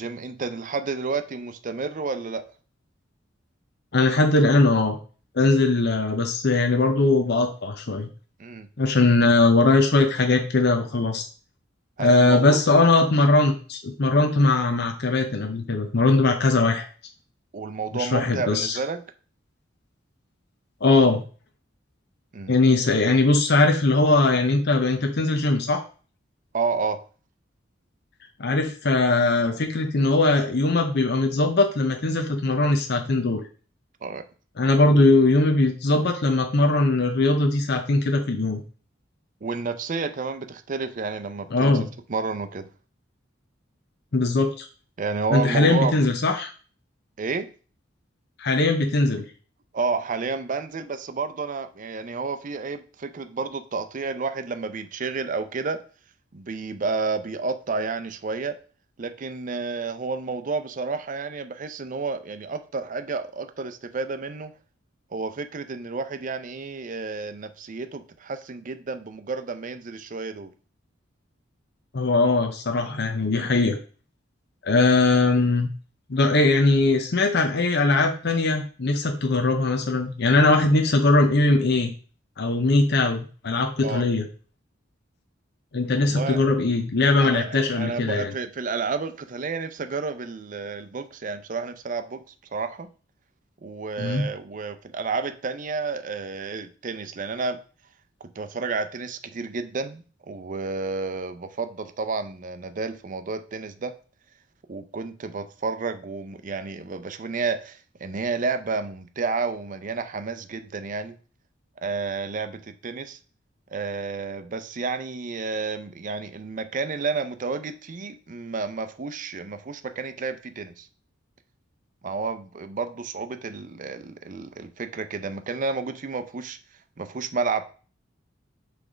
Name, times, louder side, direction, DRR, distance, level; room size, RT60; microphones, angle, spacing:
voice 1, 0.0-2.4 8.4-8.7 12.0-12.6 17.5-19.0 22.3-22.6 26.5-27.0 34.0-34.2 34.9-35.0 39.4-42.7 45.0-46.1 47.2-47.5 49.7-55.8 56.3-58.6 59.0-64.5 65.1-70.5 83.8-84.1 86.0-86.4 87.2-92.2 92.5-92.9 93.6-97.6 98.4-104.0 104.7-111.1 111.8-113.2 113.7-120.9 122.0-126.6 127.0-127.7, right 4 dB, 45° right, 9 dB, 0.5 m, -30 dB
voice 2, 3.9-5.0 5.3-8.1 8.8-11.2 12.0-16.9 17.9-18.8 20.8-21.2 22.5-25.8 28.4-33.4 34.6-38.6 41.5-41.9 44.1-44.7 45.3-46.5 48.4-49.2 71.9-73.8 74.6-75.7 76.1-81.9 82.4-84.3 85.7-88.3 94.0-94.3, left 2 dB, 60° left, 5 dB, 0.7 m, -20 dB
6.2 x 3.4 x 4.9 m, 0.38 s
head